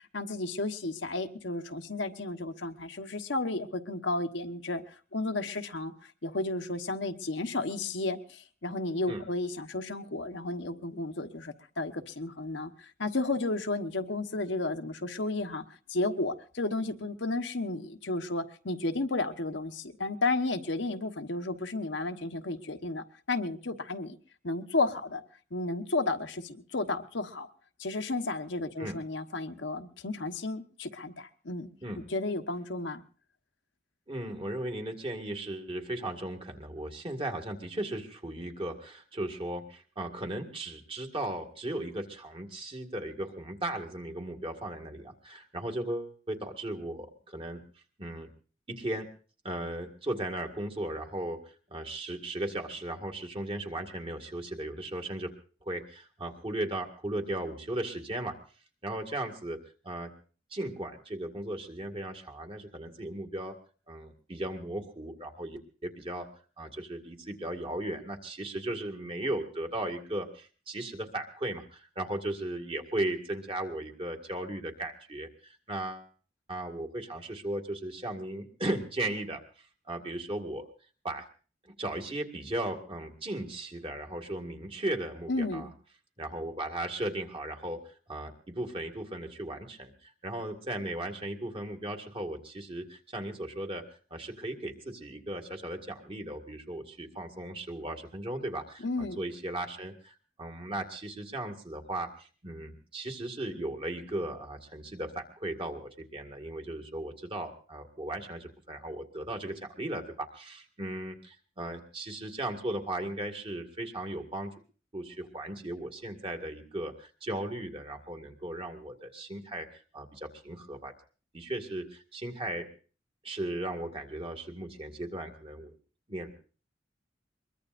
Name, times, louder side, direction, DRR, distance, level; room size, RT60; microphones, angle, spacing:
voice 1, 0.1-15.6 15.9-24.2 24.4-25.2 25.5-27.5 27.8-31.7 32.0-33.0 85.3-85.7 98.8-99.2, left 2 dB, 80° left, 7 dB, 1.2 m, -33 dB
voice 2, 34.1-47.6 48.0-48.3 48.7-49.1 49.4-55.3 55.6-58.4 58.8-59.6 59.8-60.1 60.5-63.5 63.9-66.3 66.6-76.1 76.5-80.7 81.0-81.2 81.6-85.7 86.2-93.8 94.1-98.9 99.2-114.5 114.9-120.9 121.3-122.7 123.2-125.7 126.1-126.3, right 1 dB, 30° right, 4 dB, 2.1 m, -36 dB
22.5 x 22.0 x 2.6 m, 0.39 s
head